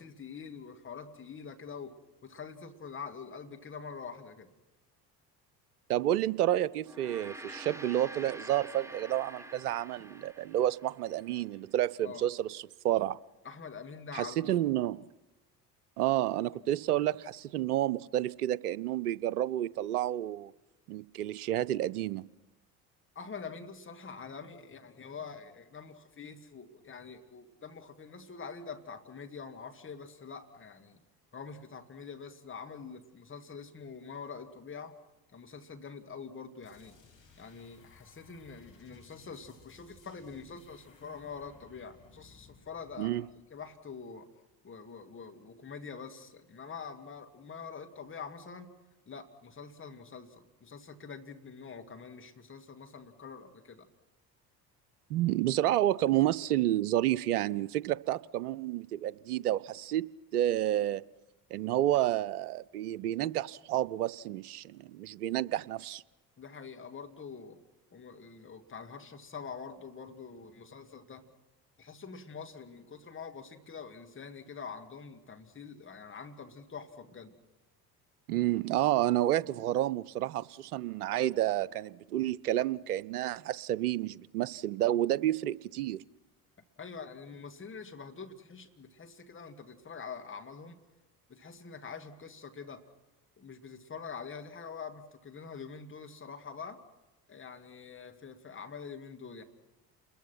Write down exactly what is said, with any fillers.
تقيل وحوارات تقيله كده وتخلي تدخل العقل والقلب كده مره واحده كده. طب قول لي انت رايك ايه في في الشاب اللي هو طلع ظهر فجاه كده وعمل كذا عمل، اللي هو اسمه احمد امين اللي طلع في اه مسلسل الصفاره؟ احمد امين ده حسيت عظيم. انه اه انا كنت لسه اقول لك، حسيت ان هو مختلف كده، كانهم بيجربوا يطلعوا من الكليشيهات القديمه. احمد امين ده الصراحه عالمي، يعني هو دمه خفيف ويعني دمه خفيف. الناس تقول عليه ده بتاع كوميديا وما اعرفش ايه، بس لا يعني هو مش بتاع كوميديا بس، ده عمل في مسلسل اسمه ما وراء الطبيعه، كان مسلسل جامد قوي برضو يعني. يعني حسيت ان ان مسلسل الصفارة، شوف الفرق بين مسلسل الصفارة وما وراء الطبيعه. مسلسل الصفارة ده امم ضحك بحت و... و... و... و... وكوميديا بس، انما ما... ما وراء الطبيعه مثلا لا، مسلسل مسلسل مسلسل كده جديد من نوعه كمان، مش مسلسل مثلا متكرر قبل كده. بصراحه هو كممثل ظريف، يعني الفكره بتاعته كمان بتبقى جديده، وحسيت آه ان هو بي- بينجح صحابه، بس مش مش بينجح نفسه. دي حقيقة برضو. وم- وبتاع الهرشة السبعة برضو برضو المسلسل ده تحسه مش مصري من كتر ما هو بسيط كده وإنساني كده، وعندهم تمثيل، يعني عنده تمثيل تحفة بجد. امم اه انا وقعت في غرامه بصراحه، خصوصا عايده كانت بتقول الكلام كانها حاسه بيه مش بتمثل، ده وده بيفرق كتير. أيوة، يعني الممثلين اللي شبه دول بتحس بتحس كده وأنت بتتفرج على أعمالهم، بتحس إنك عايش القصة كده، مش بتتفرج عليها. دي حاجة بقى مفتقدينها اليومين دول الصراحة بقى، يعني في, في أعمال اليومين دول يعني.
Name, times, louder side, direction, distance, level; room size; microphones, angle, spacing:
voice 1, 0.0-2.0 2.2-4.5 12.0-12.3 13.4-14.5 16.5-16.7 23.1-31.0 31.3-35.0 35.3-37.0 37.4-43.2 43.5-44.3 44.6-48.7 49.1-53.9 66.4-67.6 67.9-71.3 71.8-77.4 86.8-90.8 91.3-92.8 93.4-96.8 97.3-99.4, left 5 dB, 25° left, 2.6 m, -45 dB
voice 2, 5.9-13.2 14.1-15.0 16.0-20.5 20.9-22.3 43.0-43.2 55.1-61.0 61.5-66.0 78.3-86.0, right 13 dB, 70° right, 0.7 m, -30 dB
Gong, 6.8-11.4, right 1 dB, 5° right, 1.3 m, -47 dB
sound 1, 36.6-44.2, left 4 dB, 40° left, 8.0 m, -60 dB
29.5 x 22.0 x 6.0 m
figure-of-eight pair, 55°, 47 cm